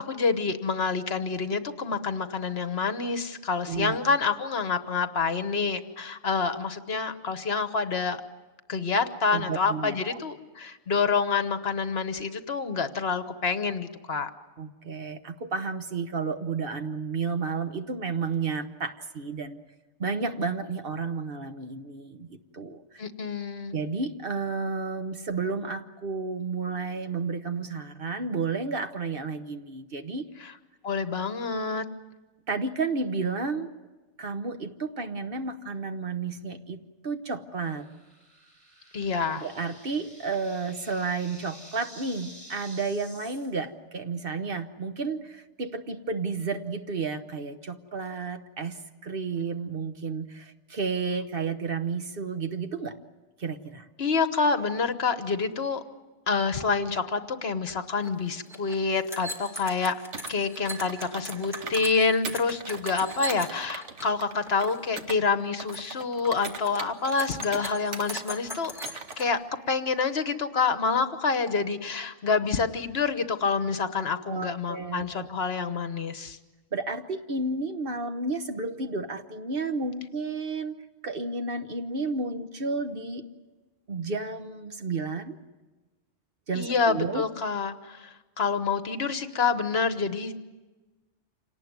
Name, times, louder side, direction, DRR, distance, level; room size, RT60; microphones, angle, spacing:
voice 1, 0.0-8.2 8.7-14.3 23.0-23.7 30.4-30.5 30.8-31.8 38.9-39.5 54.0-55.8 56.3-59.9 60.3-69.4 69.7-76.4 86.5-90.3, left 4 dB, 60° left, 10 dB, 1.3 m, -27 dB
voice 2, 3.7-4.0 9.3-10.2 14.6-19.6 20.0-22.8 23.7-30.3 32.5-33.7 34.2-37.9 39.4-53.0 53.4-53.8 74.3-75.3 76.7-80.7 81.0-83.2 83.9-85.4 86.5-87.2, right 4 dB, 50° right, 8 dB, 1.2 m, -32 dB
sound 1, 37.6-43.5, equal, 35° left, 6.8 m, -50 dB
sound 2, 58.0-58.1 58.4-64.1 64.4-64.8 65.1-65.4 65.7-66.0 66.4-69.2, equal, ahead, 2.3 m, -40 dB
Computer keyboard, 60.1-61.9 62.2-65.2 65.6-68.2 68.6-69.3, right 5 dB, 75° right, 1.6 m, -40 dB
26.5 x 18.5 x 9.4 m, 1.2 s
omnidirectional pair, 1.2 m